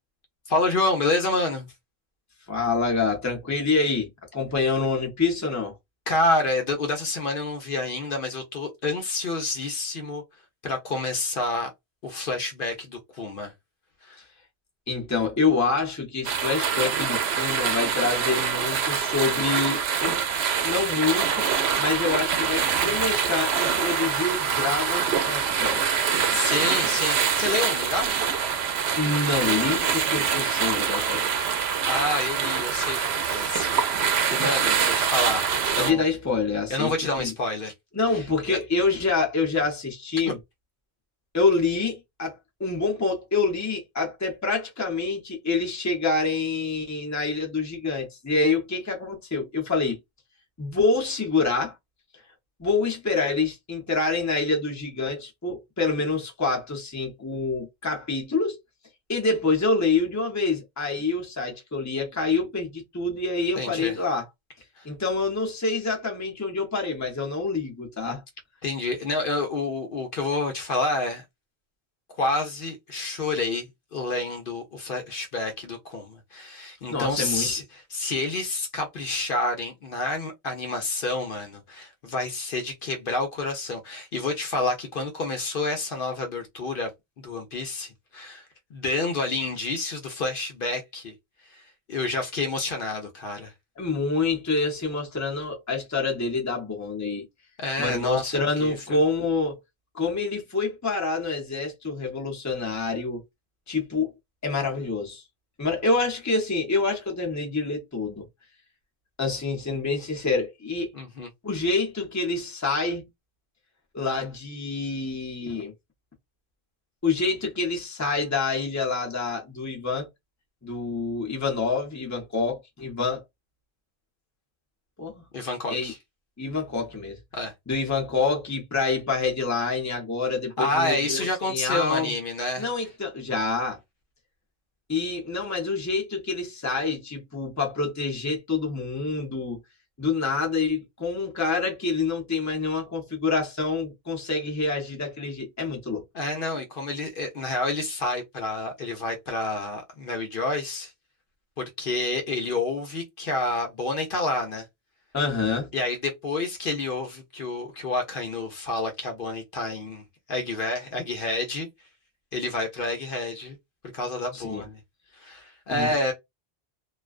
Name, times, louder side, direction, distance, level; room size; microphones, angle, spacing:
voice 1, 0.5-1.7 6.1-10.2 10.6-11.7 12.0-13.5 14.0-14.2 26.3-28.1 31.9-33.7 34.0-36.0 36.7-37.7 38.1-38.6 63.6-64.0 64.8-64.9 68.6-71.2 72.2-86.9 87.2-88.4 88.7-91.1 91.5-91.6 91.9-93.5 97.6-99.0 110.9-111.3 125.3-126.0 127.3-127.5 130.6-132.7 146.1-150.9 151.6-154.7 155.7-160.0 160.3-161.7 162.3-163.6 163.9-164.8 165.2-166.1, left 2 dB, 60° left, 0.8 m, -28 dB
voice 2, 2.5-5.7 14.9-20.2 20.6-21.5 21.8-25.8 29.0-31.3 35.7-37.3 37.9-40.4 41.3-50.0 50.6-51.7 52.6-58.6 59.1-64.2 64.8-68.2 76.9-77.5 93.8-97.2 97.8-99.6 99.9-103.2 103.7-104.1 104.4-105.2 105.6-108.3 109.2-110.9 111.4-113.0 113.9-115.7 117.0-120.1 120.6-123.2 125.0-125.2 125.7-125.9 126.4-127.2 127.7-132.1 132.6-133.8 134.9-139.6 140.0-146.0 155.1-155.7 164.3-164.6 165.7-165.9, left 4 dB, 20° left, 0.7 m, -26 dB
sound 1, 16.2-35.9, right 7 dB, 85° right, 0.8 m, -25 dB
2.4 x 2.2 x 2.3 m
omnidirectional pair, 1.0 m